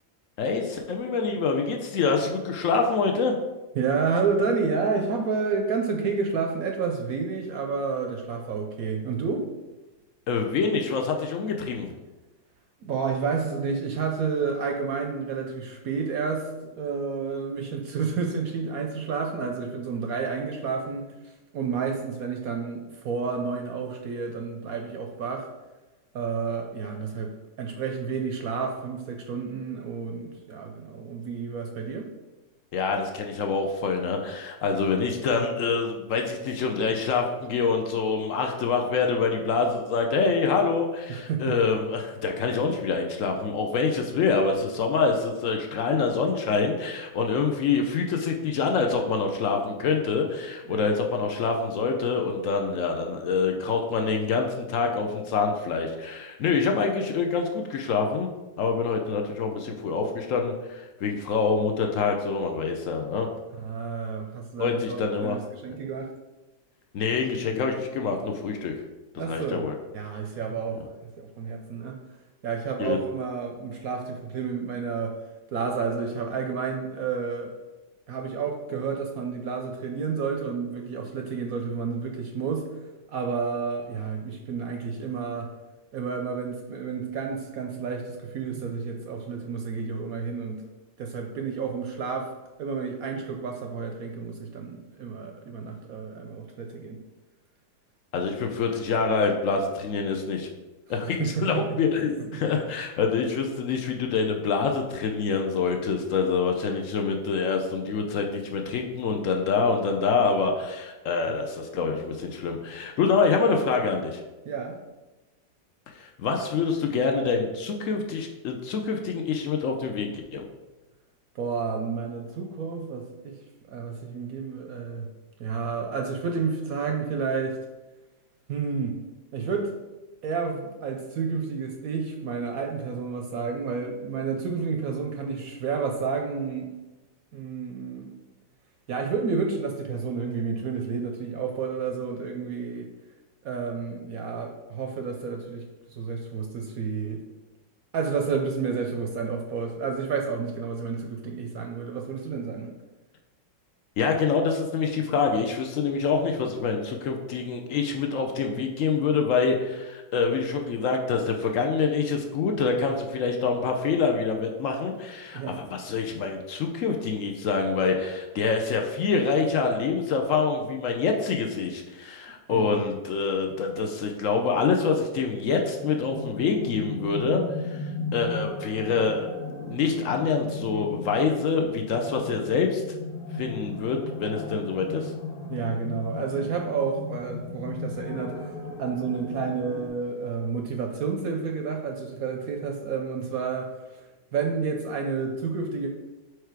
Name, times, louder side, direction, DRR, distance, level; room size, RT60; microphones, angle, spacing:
voice 1, 0.4-3.4 10.3-11.9 32.7-58.3 58.6-63.3 64.6-65.4 66.9-68.7 69.1-69.7 72.8-73.0 98.1-100.5 100.9-114.2 116.0-120.4 154.0-179.3 179.7-182.8 183.4-185.1, left 5 dB, 80° left, 3 dB, 0.7 m, -26 dB
voice 2, 3.7-9.5 12.8-25.5 26.1-32.1 41.1-41.6 50.6-50.8 63.5-66.1 69.2-69.7 69.9-70.8 71.2-72.0 72.4-75.2 75.5-77.6 78.1-82.7 83.1-85.5 85.9-90.6 91.0-92.3 92.6-97.0 101.0-101.6 102.3-102.4 114.4-114.8 121.3-123.4 123.7-125.1 125.4-127.6 128.5-128.9 129.3-129.7 130.2-136.7 137.3-138.1 138.9-142.9 143.4-145.6 145.9-147.2 147.9-152.7 165.3-165.6 172.5-172.8 185.5-194.0 194.3-195.9, right 5 dB, 65° right, 2 dB, 0.9 m, -30 dB
sound 1, 174.9-189.9, left 3 dB, 55° left, 1.1 m, -36 dB
4.9 x 4.6 x 4.6 m, 1.1 s
omnidirectional pair, 2.0 m